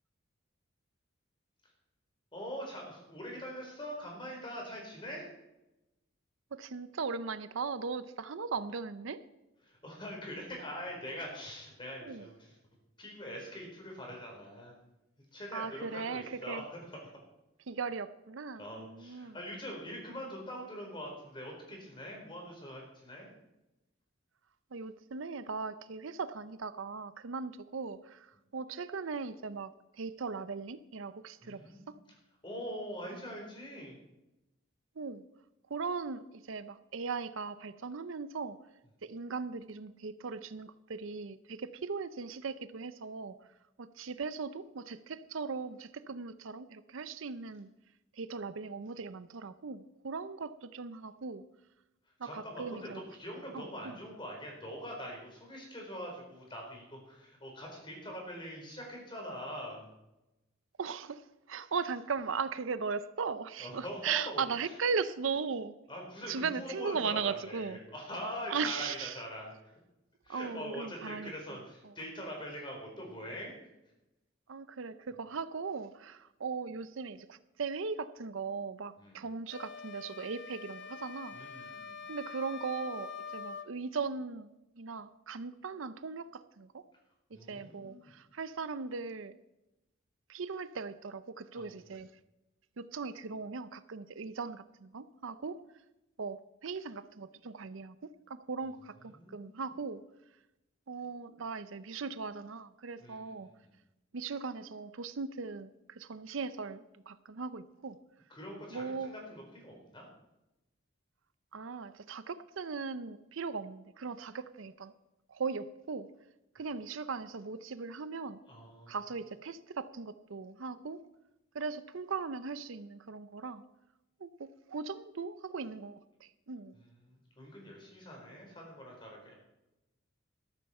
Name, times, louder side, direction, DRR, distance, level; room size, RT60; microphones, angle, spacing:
voice 1, 2.3-5.3 9.6-12.6 13.0-14.8 15.3-17.0 18.6-23.3 31.4-31.9 32.4-34.0 52.0-59.9 63.6-64.8 65.9-69.5 70.2-73.5 79.0-79.3 81.3-82.0 87.3-88.1 91.5-91.7 99.1-99.7 103.0-103.7 108.3-110.1 118.4-119.0 126.7-129.3, equal, 25° left, 0 dB, 4.1 m, -43 dB
voice 2, 6.5-9.2 12.0-12.3 15.5-16.6 17.7-19.3 24.7-31.6 31.9-32.0 35.0-35.2 35.7-38.6 39.0-43.4 43.8-47.7 48.1-51.4 52.2-53.0 53.5-54.0 60.8-65.7 66.3-67.8 68.5-69.2 70.3-71.3 71.8-71.9 74.5-81.4 82.1-84.5 84.8-86.8 87.5-89.4 90.3-92.1 92.8-95.6 96.2-100.0 100.9-103.5 104.1-108.0 108.7-109.1 111.5-114.9 115.3-116.1 116.5-118.4 118.9-121.0 121.5-123.6 124.2-126.8, right 5 dB, 75° right, 14 dB, 0.6 m, -38 dB
sound 1, 79.5-83.7, left 5 dB, 60° left, 0.8 m, -45 dB
13.0 x 12.5 x 4.3 m, 0.95 s
head